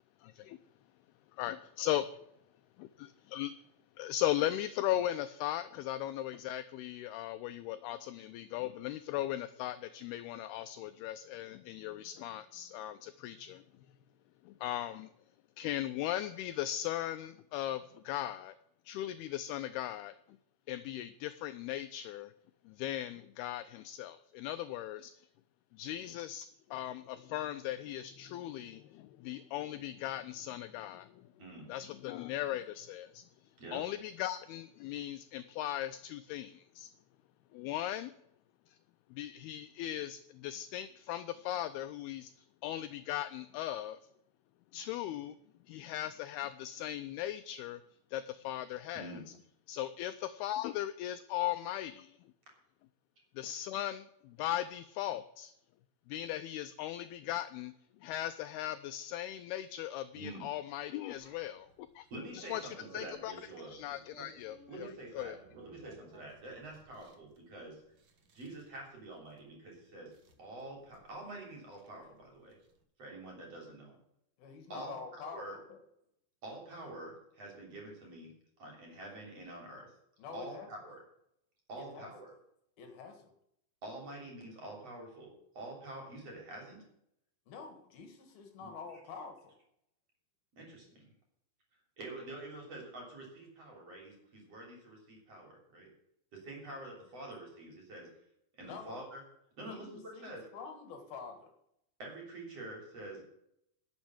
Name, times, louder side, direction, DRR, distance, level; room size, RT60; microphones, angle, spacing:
voice 1, 1.4-2.0 2.8-3.5 4.0-13.6 14.5-15.1 15.6-18.5 18.9-20.1 20.7-22.3 22.7-25.1 25.8-31.1 31.7-33.2 33.7-36.9 37.5-38.1 39.2-42.3 42.6-44.0 44.7-45.3 45.7-47.8 48.1-49.2 49.7-52.1 53.4-54.1 54.4-55.5 56.1-57.7 58.0-62.1 62.3-62.6 62.9-63.3 63.7-64.9 65.2-65.4, left 13 dB, 85° left, 11 dB, 2.3 m, -38 dB
voice 2, 31.4-31.7 33.6-33.8 48.9-49.2 60.1-60.5 62.1-64.3 64.7-67.8 68.3-70.1 70.4-72.6 73.0-74.0 74.7-75.6 76.4-78.3 78.6-79.9 80.3-81.0 81.7-82.3 83.8-86.8 88.6-88.7 90.6-91.1 92.0-95.9 96.3-98.1 98.6-99.2 99.6-100.4 102.0-103.3, right 2 dB, 35° right, 0 dB, 4.2 m, -47 dB
voice 3, 61.1-61.5 74.4-75.8 80.2-80.7 81.8-82.1 82.8-83.3 87.5-89.5 98.6-99.1 99.7-101.5, left 5 dB, 65° left, 6 dB, 3.4 m, -47 dB
sound 1, 61.2-72.8, right 3 dB, 85° right, 1.1 m, -61 dB
11.5 x 7.1 x 8.7 m, 0.74 s
omnidirectional pair, 5.0 m